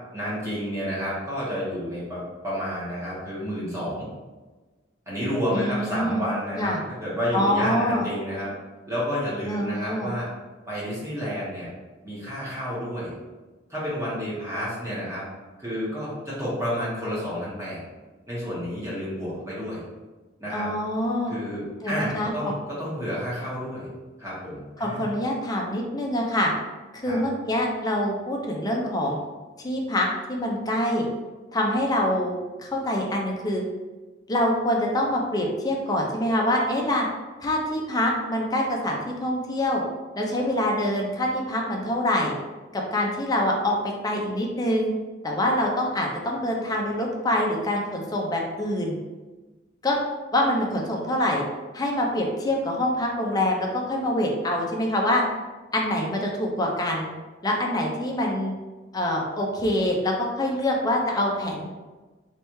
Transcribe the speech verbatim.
นานจริงเนี่ยนะครับก็จะอยู่ในประประมาณนะครับคือหนึ่งหมื่นสองพัน อันนี้รวมอืนะครับสามมวันนะคค่ะรับถ้าเกิดว่าออ๋อ ยู่ย่านนั้นจริงนะครับแล้วก็อย่าลือืมนะครับว่ามไปดิสนีย์แลนด์เนี่ยมีค่าเข้าด้วยถ้าเป็น One Day Pass เนี่ยนะครับคือก็จะตกประมาณคนละสองพันแปดร้อยในส่วนนี้อย่าลืมบวกเข้าไปด้วยนะอ๋อครับคือเดี๋ยวอานะคะขอ ก็ต้องก็ต้องเผื่อค่าเข้าด้วยครับผมขอขอออานุญาตถามนิดหนึ่งอะค่ะ คือเมื่อครับกี้เราพูดถึงเรื่องของที่พักที่มันใกล้ทำให้เราเข้าใจอีกอันหนึ่งคือเราควรจะต้องมาเปรียบเทียบก่อนใช่ไหมคะว่าเอ๊ะล่ะถ้าที่พักมันใกล้กับสถานที่ท่องเที่ยวแล้วใช้เวลาเดินค่าที่พักมันเท่าไรกับการที่เราอะออกไปไกลอีกนิดหนึ่งแต่ว่าเราต้องอาจจะต้องเดินทางโดยรถไฟหรือการขนส่งแบบอื่น ก็ว่ามันมีขนส่งเท่าไรให้มาเปรียบเทียบกับห้องพักโรงแรมแล้วก็ค่อยมาเวตเอาใช่ไหมคะว่าอันไหนมันจะถูกกว่ากันแล้วอันไหนที่มันเอ่อโอเคแล้วก็ค่อยเลือกว่าจะเอาแผน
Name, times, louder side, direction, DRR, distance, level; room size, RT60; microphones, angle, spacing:
voice 1, 0.1-4.1 5.1-6.7 7.0-8.5 8.9-10.3 10.7-11.7 12.0-13.1 13.7-15.2 15.6-17.8 18.3-19.8 20.4-20.7 21.3-23.9 24.2-25.1 27.0-27.2, equal, 15° right, -8 dB, 1.4 m, -30 dB
voice 2, 5.5-6.2 6.6-6.8 7.3-8.1 9.5-10.1 20.5-21.3 21.8-22.5 24.8-26.5 26.9-29.2 29.6-31.1 31.5-33.6 34.3-37.1 37.4-39.8 40.2-42.3 42.7-44.9 45.2-49.0 49.8-50.0 50.3-51.4 51.7-55.2 55.7-57.1 57.4-58.5 58.9-61.7, left 1 dB, 20° left, -1 dB, 0.6 m, -25 dB
3.3 x 3.3 x 3.0 m, 1.2 s
head